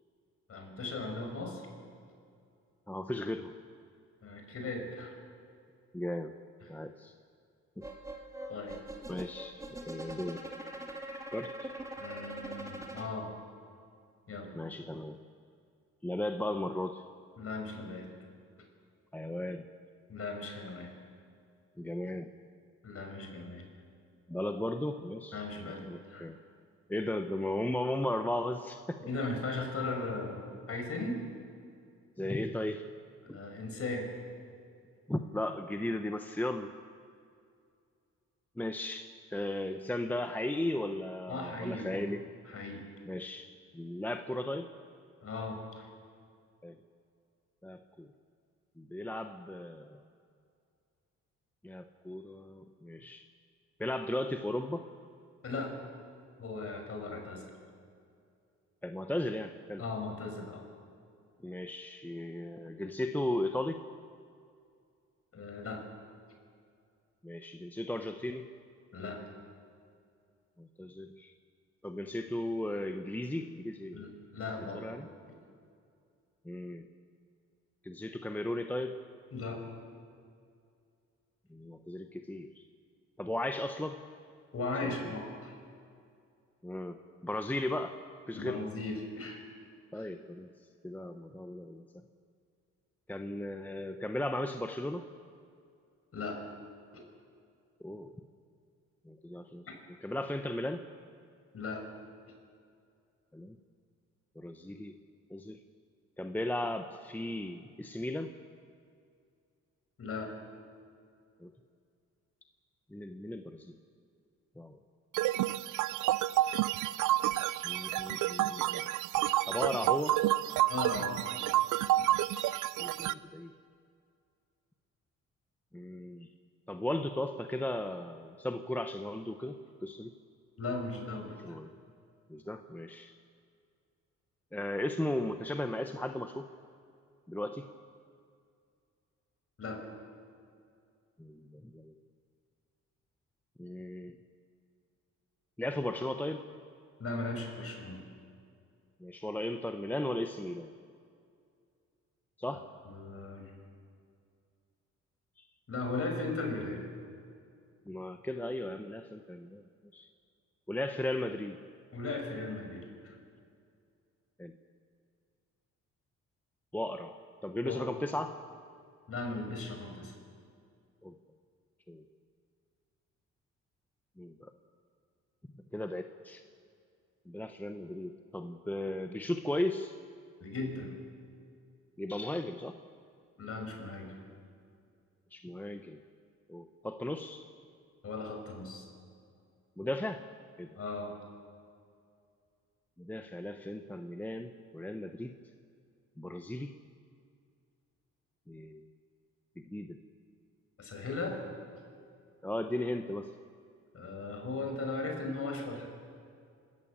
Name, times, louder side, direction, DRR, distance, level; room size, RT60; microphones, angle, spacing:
voice 1, 0.5-1.7 4.2-5.2 8.5-8.8 12.0-13.3 14.3-14.5 17.4-18.1 20.1-20.9 22.8-23.6 25.3-26.3 29.0-31.2 33.3-34.1 41.3-42.0 42.5-42.8 45.2-45.9 55.4-55.7 56.4-57.4 59.8-60.6 65.3-65.8 68.9-69.2 73.9-74.8 79.3-79.6 84.5-85.5 88.3-89.4 89.9-90.1 96.1-96.4 101.5-101.8 110.0-110.3 120.7-121.2 122.0-122.1 130.6-131.3 139.6-139.8 147.0-148.0 152.9-153.5 155.7-156.8 161.9-163.1 167.6-167.9 169.1-170.1 180.4-180.9 183.4-184.2 188.0-188.8 190.8-191.1 200.8-201.4 203.9-205.9, left 3 dB, 50° left, 3 dB, 5.7 m, -37 dB
voice 2, 2.9-3.5 5.9-6.3 6.7-7.1 7.8-7.9 9.1-10.4 11.3-11.7 14.5-15.2 16.0-17.0 19.1-19.7 21.8-22.3 24.3-26.4 26.9-29.0 32.2-32.9 33.3-33.4 35.1-36.7 38.6-42.2 43.1-44.7 46.6-46.8 47.6-48.1 48.8-50.0 51.6-53.2 53.8-54.9 58.8-59.8 61.4-63.8 67.2-68.5 70.6-71.3 71.8-74.1 74.7-75.1 76.4-76.9 77.8-79.0 81.5-82.6 83.2-84.0 84.8-84.9 86.6-88.0 88.3-88.6 89.9-90.5 90.8-91.8 93.1-95.0 97.8-98.1 99.0-99.7 100.0-100.8 103.3-103.6 104.4-105.0 105.3-105.6 106.2-108.3 111.4-111.5 112.9-113.8 114.6-114.8 117.6-118.9 119.5-120.2 122.8-123.5 125.7-126.3 126.7-129.6 129.8-130.1 131.4-131.7 132.3-133.1 134.5-136.5 137.3-137.7 141.2-141.9 143.6-144.2 145.6-146.4 149.0-150.7 152.4-152.6 155.4-155.5 157.9-159.6 159.9-160.1 160.7-161.6 164.4-164.5 166.7-167.1 167.4-168.4 171.0-171.1 171.9-172.0 174.2-174.5 175.7-176.4 177.3-179.9 182.0-182.8 185.3-186.0 186.5-187.5 189.8-190.2 190.6-190.8 193.0-195.3 196.2-196.7 198.5-198.8 199.6-200.0 202.4-203.3, left 1 dB, 5° left, 6 dB, 0.9 m, -36 dB
sound 1, 7.8-13.1, right 1 dB, 10° right, 2.7 m, -43 dB
sound 2, 115.1-123.1, right 14 dB, 85° right, 0.5 m, -29 dB
25.5 x 14.0 x 8.8 m, 2.3 s
cardioid pair, 90°, 30 cm